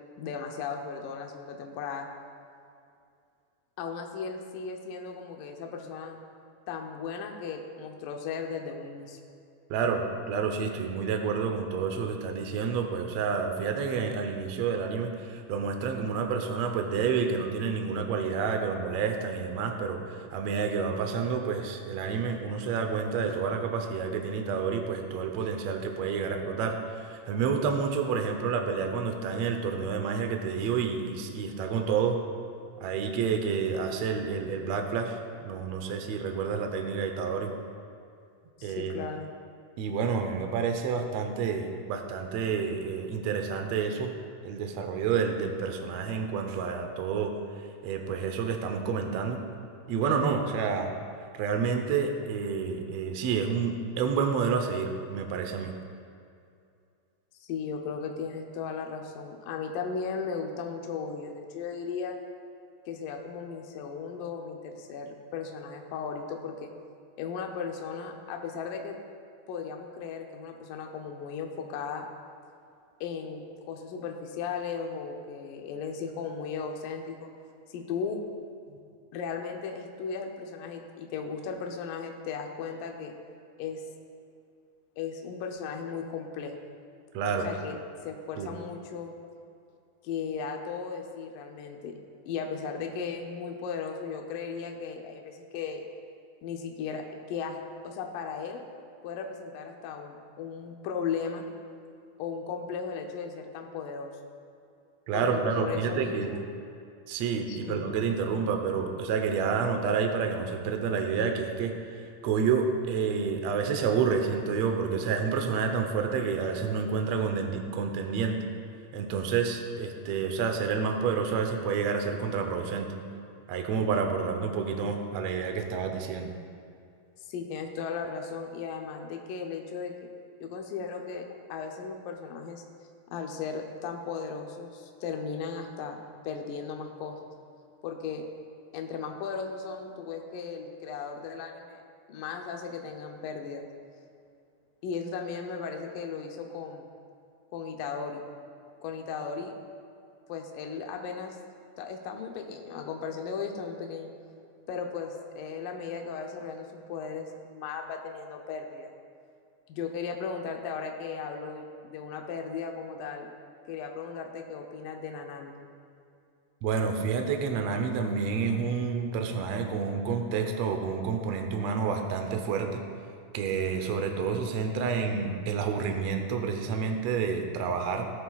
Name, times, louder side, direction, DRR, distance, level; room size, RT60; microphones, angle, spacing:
voice 1, 0.2-2.1 3.8-6.2 6.7-9.2 38.6-39.3 57.4-62.2 62.9-66.7 67.2-69.0 69.5-72.1 73.0-77.3 77.7-78.2 79.1-83.1 83.6-83.8 85.0-86.5 87.4-87.8 88.0-89.2 90.0-92.0 92.3-95.8 96.4-98.6 99.0-101.5 102.2-104.1 105.1-106.4 107.5-107.9 127.2-129.9 130.4-132.6 133.1-136.0 136.2-137.3 137.8-138.2 138.7-141.8 142.1-143.7 144.8-146.9 147.5-148.2 148.8-149.5 150.3-151.4 151.8-154.1 154.7-158.9 159.7-163.3 163.7-165.6, left 5 dB, 75° left, 3 dB, 2.3 m, -36 dB
voice 2, 9.7-32.2 32.8-37.5 38.6-38.9 39.8-44.1 44.4-49.4 49.9-50.9 51.4-55.7 78.7-78.8 87.1-87.5 88.4-88.5 105.1-106.4 107.1-118.4 118.9-122.9 123.5-126.3 166.6-172.8 173.3-178.1, right 6 dB, 90° right, 4 dB, 1.4 m, -29 dB
17.0 x 9.4 x 2.3 m, 2.4 s
omnidirectional pair, 4.1 m